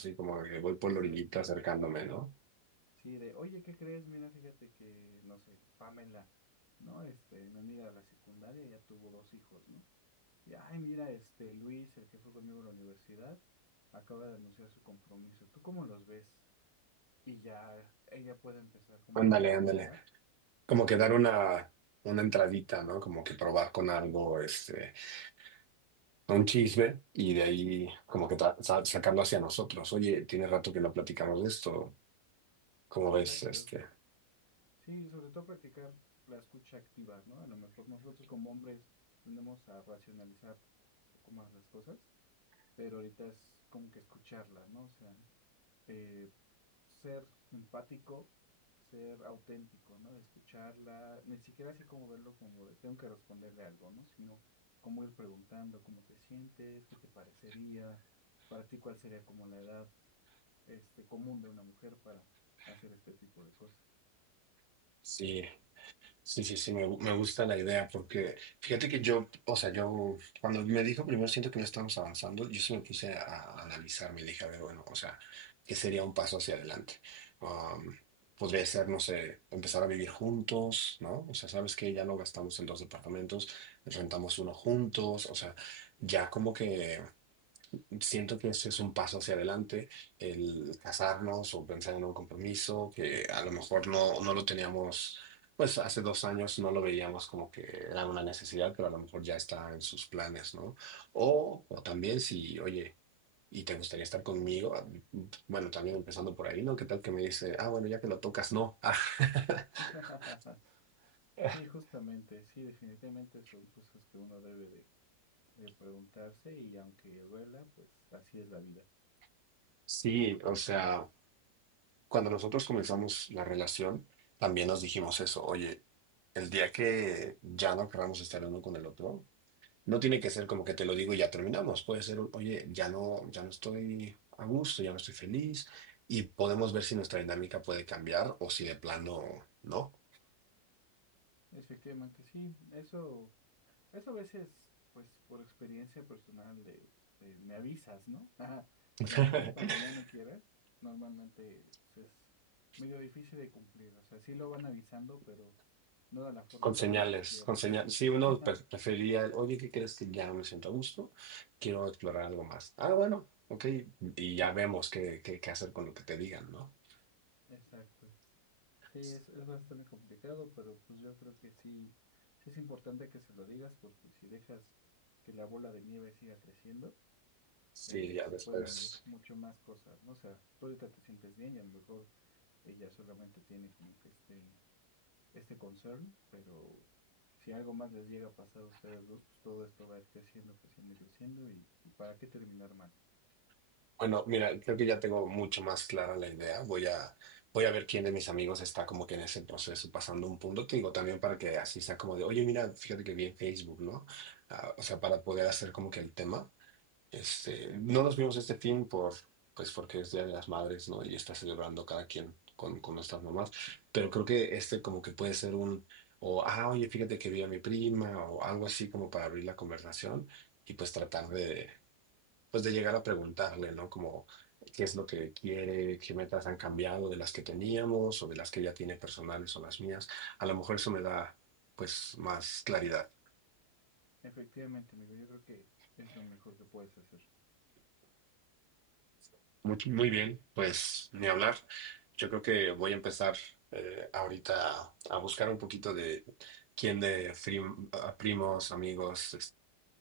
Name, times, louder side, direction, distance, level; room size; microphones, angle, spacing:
voice 1, 0.0-2.3 19.2-20.0 20.7-21.7 22.0-25.6 26.3-31.9 32.9-33.9 62.6-62.7 65.0-65.9 66.3-78.0 78.4-87.1 87.9-102.9 103.5-110.3 111.4-111.6 119.9-121.1 122.1-124.0 124.4-125.8 126.4-129.2 129.9-134.1 134.4-139.9 149.0-150.0 156.6-163.2 163.5-166.7 177.8-179.0 194.0-206.5 207.1-209.2 209.6-212.3 212.6-221.8 222.5-224.4 224.7-231.3 231.8-233.1 239.6-249.5, right 9 dB, 70° right, 1.1 m, -35 dB
voice 2, 0.8-1.5 3.0-6.2 6.8-9.8 10.5-13.4 13.9-16.4 17.3-20.0 20.9-21.3 33.1-33.7 34.9-38.8 39.2-40.6 41.2-42.0 42.8-45.2 45.9-46.3 46.9-48.3 48.9-54.4 54.8-56.8 57.1-58.0 58.5-59.9 60.7-62.2 62.7-63.8 109.8-110.6 111.5-114.8 115.6-118.8 141.5-143.3 143.9-144.7 144.9-146.9 147.2-150.4 150.8-152.3 152.8-155.5 156.1-157.0 157.3-157.6 158.3-158.6 167.5-168.1 168.9-174.7 175.2-176.9 177.9-182.1 182.6-183.9 184.3-184.6 185.3-186.9 187.4-191.6 192.0-192.9 234.2-235.6 236.0-237.3, left 3 dB, 25° left, 0.9 m, -50 dB
4.9 x 2.6 x 3.2 m
omnidirectional pair, 1.9 m